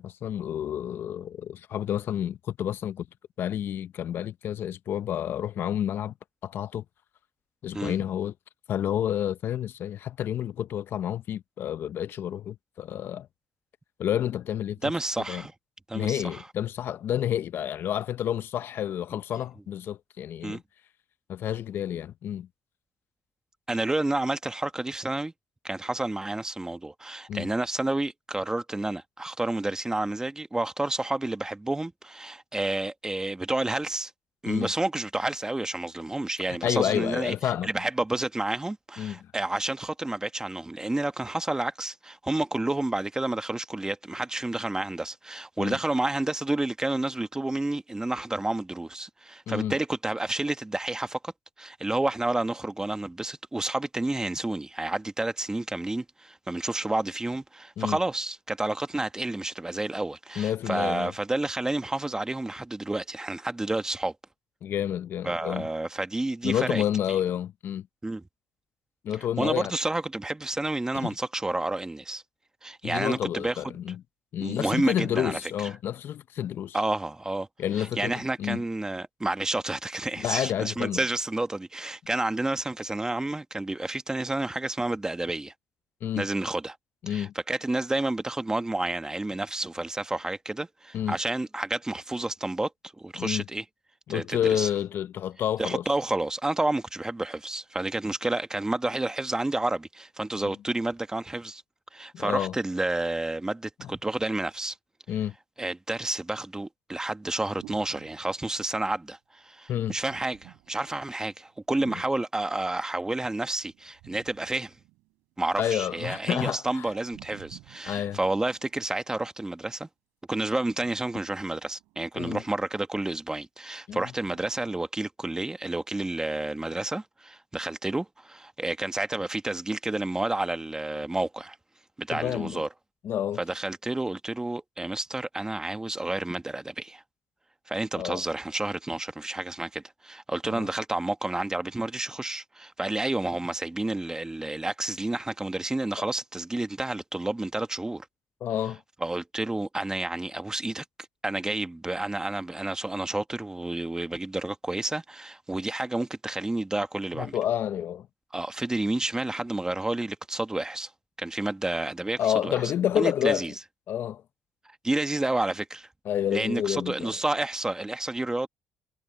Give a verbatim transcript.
اصلا آه، صحابي ده مثلا كنت مثلا كنت بقالي كان بقالي كذا اسبوع بروح معاهم الملعب، قطعته اسبوعين امم. اهوت. فاللي هو فاهم ازاي، حتى اليوم اللي كنت بطلع معاهم فيه ب- ب- بقيتش بروحه. ف اللي هو يا ابني انت بتعمل ايه في ده مش نفسك كده يعني؟ صح. ده مش نهائي صح. ده مش صح، ده نهائي بقى يعني. لو عارف انت، لو مش صح خلصانه بالظبط يعني. ما فيهاش جدال يعني. امم. انا لولا ان انا عملت الحركه دي في ثانوي كانت حصل معايا نفس الموضوع. امم. لان انا في ثانوي قررت ان انا اختار المدرسين على مزاجي واختار صحابي اللي بحبهم، آه، آه، بتوع الهلس. م- امم. بس هم مش بتوع هلس قوي عشان ما اظلمهمش يعني، بس ايوه اقصد ايوه ان انا ايوه، انا ايه اللي فاهمك. بحب اتبسط معاهم. امم. آه، عشان خاطر ما بعدش عنهم، لان لو كان حصل العكس هم كلهم بعد كده ما دخلوش كليات، ما حدش فيهم دخل معايا هندسه. واللي امم. دخلوا معايا هندسه دول اللي كانوا الناس بيطلبوا مني ان انا احضر معاهم الدروس. امم. فبالتالي كنت هبقى في شله الدحيحه فقط، اللي هو احنا ولا نخرج ولا نتبسط، واصحابي التانيين هينسوني، هيعدي ثلاث سنين كاملين ما بنشوفش بعض فيهم. امم. فخلاص كانت علاقتنا هتقل، مش هتبقى زي الاول. ف... مية في المية. فده اللي خلاني محافظ عليهم لحد دلوقتي، احنا لحد دلوقتي صحاب. جامد ف... جامد جامد. فدي دي دي نقطة فرقت مهمة أوي كتير. أه. امم. مم. دي نقطة مهمة وانا أوي برضو يعني. الصراحه كنت بحب في ثانوي ان انا ما انساقش ورا اراء الناس. دي يعني انا كنت نقطة باخد، فعلا. مم. نفس مهمه فكرة جدا على الدروس، فكره. أه نفس فكرة الدروس. اه اه. يعني أنا يعني فاكر. احنا مم. كان، معلش قطعتك انا لا عادي اسف عادي، عشان ما كمل. انساش بس النقطه دي. كان عندنا مثلا في ثانويه عامه كان بيبقى في في ثانيه ثانوي حاجه اسمها ماده ادبيه مم. لازم ناخدها. مم. فكانت الناس دايما بتاخد مواد معينه، علم نفس وفلسفه وحاجات كده، مم. عشان حاجات محفوظه استنباط وتخش ت- مم. ايه ت- وت... تدرسها، ت- تحطها تحطها وخلاص. وخلاص. انا طبعا ما كنتش بحب الحفظ، فدي كانت مشكله. كانت الماده الوحيده الحفظ عندي عربي، فانتوا مم. زودتوا لي ماده كمان حفظ. فرحت أه. ال- ماده كنت باخد علم نفس. مم. الدرس باخده لحد شهر اتناشر، يعني خلاص نص السنة عدى. مم. مش فاهم حاجة، مش عارف أعمل حاجة، وكل ما أحاول أ- أ- أحولها لنفسي إن هي تبقى فهم، معرفش، هي أيوه. هي اسطمبة لازم تحفظ. أيوه. فوالله افتكر ساعتها رحت المدرسة. ما كناش بقى من تانية عشان ما كناش بنروح المدرسة، يعني كنا مم. بنروح مرة كده كل أسبوعين. فرحت مم. المدرسة لوكيل الكلية، لوكيل ال- المدرسة. دخلت له. آه، كان ساعتها بقى في تسجيل كده للمواد على الموقع بتاع تمام. الوزارة. لا أه. فدخلت له قلت له يا مستر انا عاوز اغير الماده الادبيه. فقال لي انت أه. بتهزر، احنا في شهر اتناشر مفيش حاجه اسمها كده. قلت له انا مم. دخلت على الموقع من عندي على البيت ما رضيش يخش. فقال لي ايوه، ما هم سايبين ال- ال- الاكسس لينا احنا كمدرسين، لان خلاص التسجيل انتهى للطلاب من ثلاث شهور. أه. فقلت له انا يعني ابوس ايدك، انا جايب، انا انا انا شا- انا شاطر و- وبجيب درجات كويسه، ودي حاجه ممكن تخليني اضيع كل اللي بعمله. هتوقعني أه. اه فضل يمين شمال لحد ما غيرها لي لاقتصاد واحصاء. كان في ماده ادبيه اقتصاد أه طب دي واحصاء بتاخدها كانت دلوقتي؟ لذيذه. أه. دي لذيذه قوي على فكره. أيوه لان لذيذة اقتصاد جدا فعلا. نصها احصاء، الاحصاء دي رياضه.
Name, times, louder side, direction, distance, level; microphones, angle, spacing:
voice 1, 0.0-3.1 3.4-6.1 6.4-6.8 7.6-8.3 8.7-13.3 14.0-14.9 15.3-15.4 15.9-20.6 21.3-22.5 27.3-27.5 34.5-34.7 36.6-37.7 39.0-39.2 45.6-45.8 49.5-49.7 57.8-58.0 60.4-61.1 64.6-65.7 66.4-67.9 69.0-69.7 70.9-71.1 72.8-74.0 74.3-76.8 77.6-78.1 78.4-78.6 80.2-81.0 86.0-86.2 87.0-87.3 90.9-91.2 93.2-93.4 94.1-95.8 100.4-100.5 102.1-102.5 105.1-105.3 109.7-109.9 115.6-116.9 117.8-118.2 122.1-122.4 123.9-124.0 132.1-132.6 133.0-133.4 138.0-138.2 140.5-140.7 148.4-148.8 157.2-158.1 162.2-163.5 163.9-164.2 166.1-167.1, left 10 dB, 65° left, 0.6 m, -29 dB
voice 2, 14.8-15.5 15.9-16.4 20.4-20.6 23.7-25.3 25.6-34.1 34.4-37.3 37.6-51.3 51.6-64.1 65.2-66.8 68.0-68.2 69.4-72.2 72.6-73.6 74.4-75.7 76.7-77.5 77.8-85.5 86.2-86.8 87.1-92.7 93.0-93.6 94.1-94.7 95.6-101.6 101.9-104.7 105.6-114.7 115.4-119.9 120.3-131.6 132.0-132.7 133.4-137.0 137.7-148.1 149.0-150.8 151.2-157.4 158.3-160.9 161.2-162.5 163.0-163.5 164.6-165.9 166.3-168.5, right 2 dB, 15° right, 1.5 m, -30 dB
sound 1, 107.6-109.0 110.0-111.6 113.3-115.3 116.8-119.4 120.5-122.4 123.9-124.9, right 21 dB, 85° right, 7.0 m, -53 dB
supercardioid pair, 65°, 4 cm